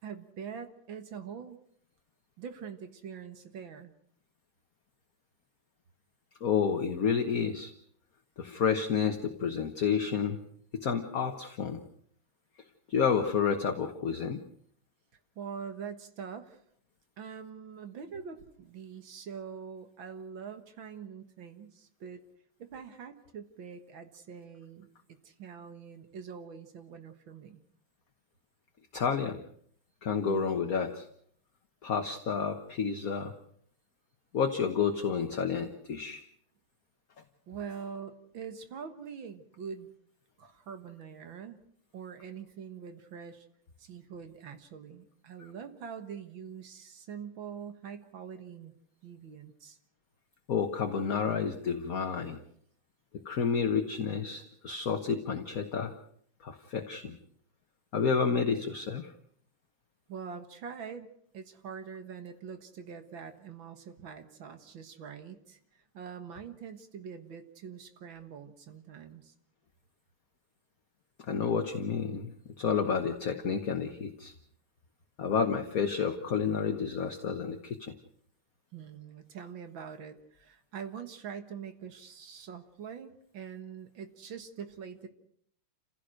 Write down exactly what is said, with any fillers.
I bet it's a whole different experience there. Oh, it really is. The freshness, the presentation, it's an art form. Do you have a favorite type of cuisine? Well, that's tough. I'm a bit of a foodie, so I love trying new things. But if I had to pick, I'd say Italian is always a winner for me. Italian. Can't go wrong with that. Pasta, pizza. What's your go to Italian dish? Well, it's probably a good carbonara or anything with fresh seafood, actually. I love how they use simple, high quality ingredients. Oh, carbonara is divine. The creamy richness, the salty pancetta, perfection. Have you ever made it yourself? Well, I've tried. It's harder than it looks to get that emulsified sauce just right. Uh, mine tends to be a bit too scrambled sometimes. I know what you mean. It's all about the technique and the heat. I've had my fair share of culinary disasters in the kitchen. Hmm, tell me about it. I once tried to make a souffle and it just deflated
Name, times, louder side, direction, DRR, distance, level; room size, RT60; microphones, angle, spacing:
voice 1, 0.0-1.6 2.4-3.9 15.4-16.6 17.2-22.2 22.6-27.6 30.2-30.5 37.5-39.9 40.4-41.6 41.9-43.5 43.8-48.7 49.0-49.8 60.1-61.1 61.3-69.3 78.7-85.1, right 7 dB, 65° right, 8 dB, 2.2 m, -44 dB
voice 2, 6.4-7.7 8.4-10.4 10.7-11.8 12.9-14.4 28.9-29.4 30.0-31.1 31.8-33.3 34.3-36.2 50.5-52.4 53.2-55.9 56.4-57.2 57.9-59.1 71.2-74.3 75.2-77.9, left 6 dB, 45° left, 6 dB, 1.5 m, -30 dB
28.5 x 16.0 x 6.4 m, 0.65 s
omnidirectional pair, 2.4 m